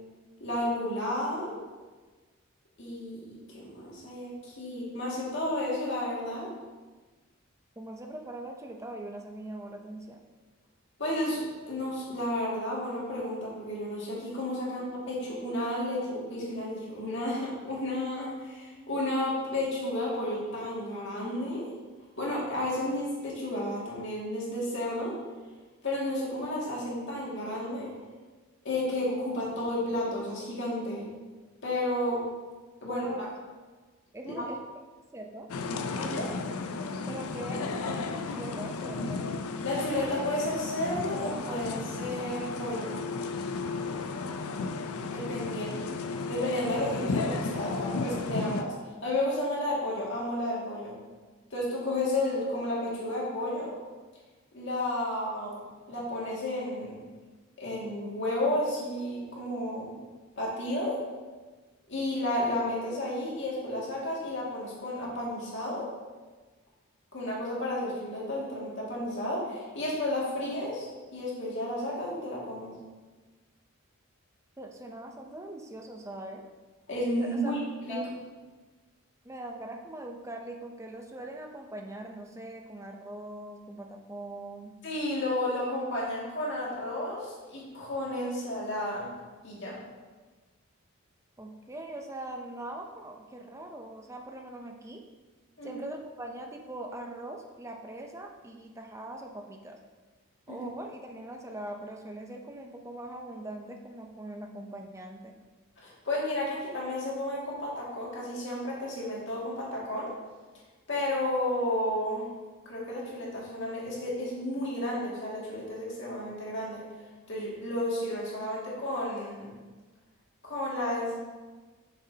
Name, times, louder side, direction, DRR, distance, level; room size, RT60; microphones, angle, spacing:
voice 1, 0.4-1.5 2.8-3.2 3.5-6.5 11.0-21.7 22.2-25.1 25.8-27.9 28.6-31.1 31.6-32.2 32.8-33.3 34.4-34.5 35.9-36.4 39.6-43.0 45.0-45.7 46.3-48.7 49.0-51.0 51.5-53.7 54.5-57.1 57.6-60.0 60.4-61.0 61.9-65.9 67.1-72.7 76.9-78.0 84.8-89.1 89.4-89.8 95.6-95.8 100.5-100.7 105.8-110.1 110.9-112.3 112.7-116.8 117.3-119.5 120.4-121.1, left 1 dB, 55° left, -5 dB, 2.2 m, -32 dB
voice 2, 7.8-10.2 14.6-14.7 32.9-33.3 34.1-34.6 35.1-35.5 37.1-39.2 45.5-45.6 74.6-76.4 77.1-77.5 77.9-78.1 79.2-84.7 91.4-95.0 95.6-99.8 100.5-105.4, right 1 dB, 15° right, 2 dB, 0.6 m, -41 dB
sound 1, 35.5-48.6, left 4 dB, 90° left, 0.5 m, -34 dB
7.7 x 6.8 x 2.8 m, 1.3 s
head